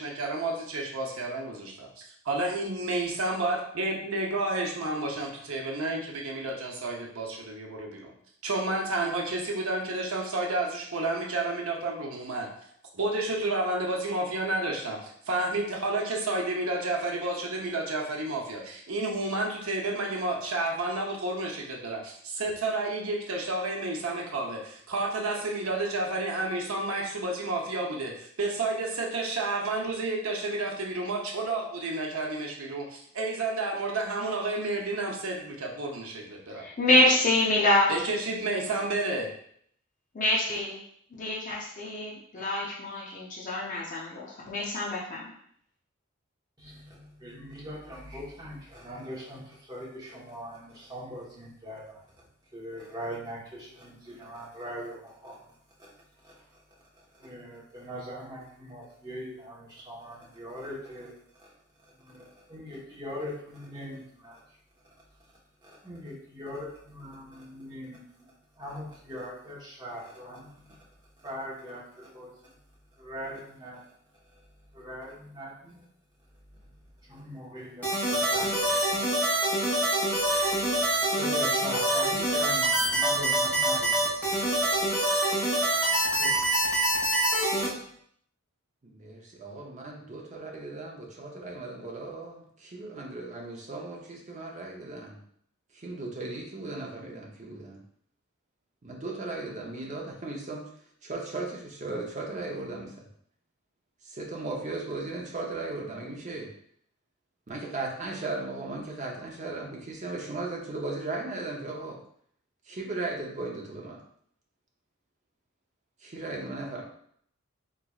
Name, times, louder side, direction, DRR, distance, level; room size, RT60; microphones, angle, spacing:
voice 1, 0.0-8.1 8.4-12.5 12.9-36.7 37.9-39.3, right 2 dB, 80° right, 0 dB, 0.7 m, -31 dB
voice 2, 36.5-37.9 40.1-40.8 41.1-45.3, left 1 dB, 40° left, -4 dB, 0.6 m, -26 dB
voice 3, 46.6-52.0 52.5-55.4 55.8-55.9 56.2-56.3 57.1-61.5 61.8-64.4 65.6-70.8 71.2-72.3 73.0-73.8 74.7-75.8 76.6-76.7 77.1-79.5 80.2-80.5 81.2-84.4 85.8-85.9 86.2-86.6 87.3-87.8, equal, 20° right, -6 dB, 1.1 m, -41 dB
sound 1, 77.8-87.7, right 1 dB, 10° left, 1.4 m, -25 dB
voice 4, 88.8-95.2 95.7-97.8 98.8-100.7 101.0-103.1 104.0-106.5 107.5-112.0 112.7-114.0 116.0-116.8, right 2 dB, 35° right, 0 dB, 0.6 m, -37 dB
3.8 x 3.0 x 2.3 m, 0.66 s
head